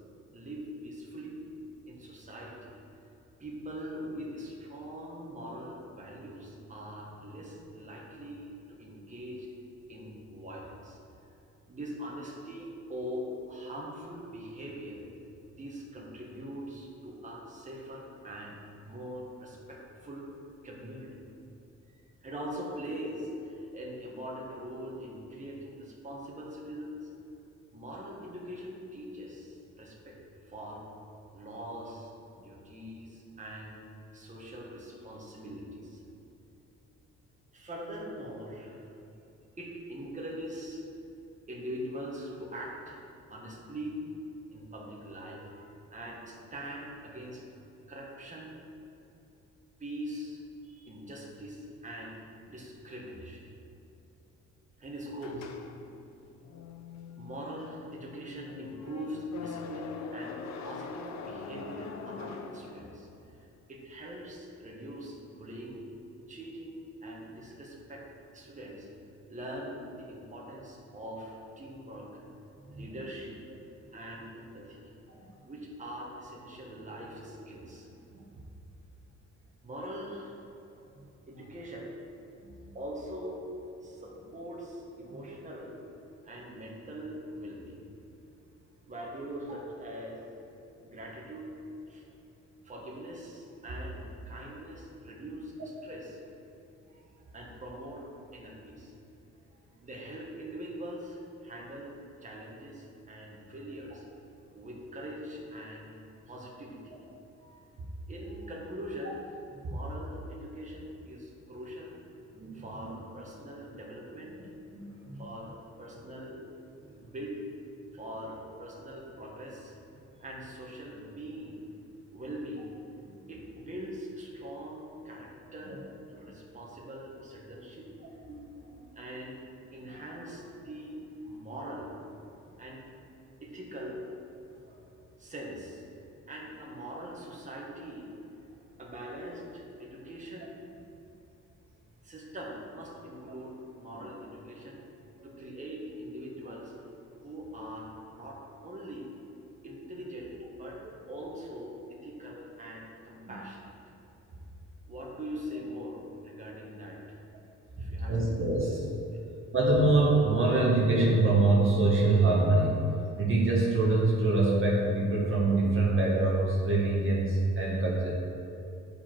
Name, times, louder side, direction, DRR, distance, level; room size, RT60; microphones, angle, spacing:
voice 1, 0.3-1.4 1.9-2.8 3.4-9.5 9.9-11.0 11.7-15.0 15.4-21.2 21.9-27.1 27.7-30.2 30.4-30.8 31.3-33.7 34.1-36.0 37.5-38.8 39.6-40.8 41.5-43.0 43.3-44.0 44.5-47.4 47.9-48.6 49.8-52.2 52.4-53.4 54.8-55.6 57.2-65.8 66.3-68.0 68.3-68.9 69.3-72.1 72.7-73.4 73.9-74.9 75.4-77.9 79.6-80.4 81.3-81.9 82.7-83.4 83.8-85.7 86.2-87.8 88.8-90.2 90.8-91.5 91.9-92.0 92.6-96.2 96.9-97.0 97.3-98.9 99.8-104.0 104.5-106.0 106.3-107.0 108.1-109.1 109.6-112.0 112.5-114.4 115.1-116.5 117.0-117.4 117.9-119.8 120.2-121.6 122.1-122.7 123.3-125.8 126.1-127.9 128.9-129.4 129.7-132.0 132.6-132.8 133.4-134.1 135.2-135.8 136.3-138.1 138.8-140.8 142.0-144.8 145.2-146.7 147.2-149.1 149.6-150.3 150.6-150.8 151.1-153.6 154.9-157.2 157.8-158.2 159.1-159.2, equal, 25° right, -3 dB, 1.6 m, -42 dB
sound 1, 55.2-63.3, left 5 dB, 65° left, 0.6 m, -43 dB
voice 2, 112.3-112.7 114.7-115.2 123.0-123.1 125.7-125.8 126.1-126.2 128.3-128.5 130.2-130.4 143.9-144.1 149.6-149.7 158.1-158.9 159.5-168.1, right 2 dB, 45° right, -4 dB, 1.4 m, -25 dB
8.3 x 5.0 x 4.5 m, 2.8 s
cardioid pair, 90°, 30 cm